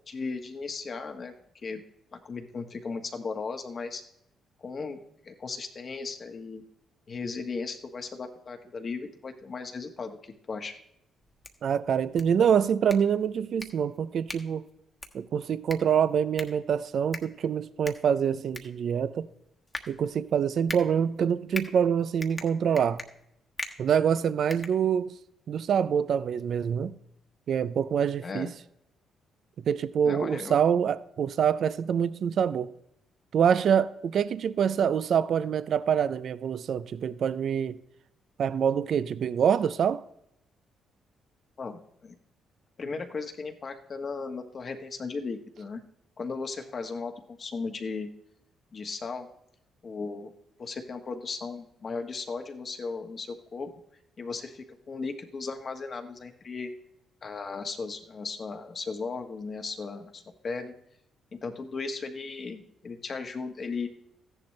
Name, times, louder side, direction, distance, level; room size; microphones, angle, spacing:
voice 1, 0.1-1.3 1.6-1.8 2.1-4.0 4.6-5.0 5.2-6.6 7.1-10.7 28.2-28.5 30.0-30.6 41.6-42.1 42.8-45.8 46.2-48.1 48.7-49.3 49.8-50.3 50.6-53.7 54.2-56.7 57.2-60.7 61.4-63.9, left 4 dB, 45° left, 1.4 m, -36 dB
sound 1, 11.2-25.3, left 2 dB, 20° left, 1.3 m, -43 dB
voice 2, 11.6-14.7 15.1-19.3 19.9-23.0 23.8-25.2 25.5-26.9 27.5-28.5 29.6-32.7 33.3-37.8 38.4-40.0, right 8 dB, 60° right, 0.4 m, -25 dB
14.0 x 10.5 x 3.2 m
cardioid pair, 90°, 0 cm